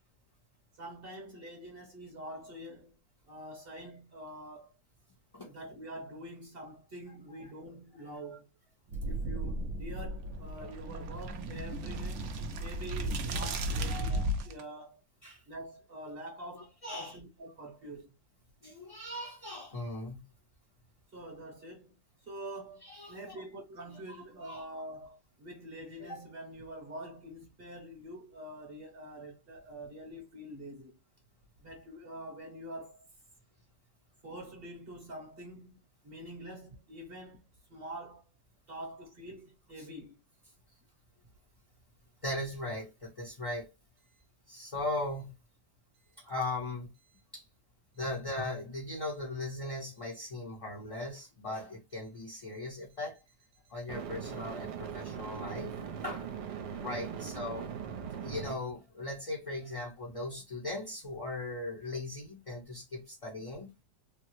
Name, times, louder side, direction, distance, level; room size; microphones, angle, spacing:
voice 1, 0.8-3.0 3.3-4.7 5.4-8.5 9.0-12.3 12.5-15.0 15.5-18.1 21.1-22.0 22.2-31.0 31.6-33.0 34.2-37.4 37.7-38.3 38.7-40.2 57.1-57.3, right 1 dB, 40° right, 1.0 m, -45 dB
sound 1, 8.9-14.6, right 1 dB, 85° right, 0.6 m, -35 dB
voice 2, 16.8-17.2 18.6-20.2 22.8-23.4 24.4-24.6 42.2-43.7 44.5-45.3 46.2-46.9 47.3-47.4 48.0-53.2 53.7-56.3 56.7-57.7 58.2-63.7, left 2 dB, 30° left, 0.6 m, -38 dB
sound 2, 49.0-49.2 53.9-58.5, right 7 dB, 70° right, 1.2 m, -40 dB
3.4 x 2.0 x 3.0 m
omnidirectional pair, 1.9 m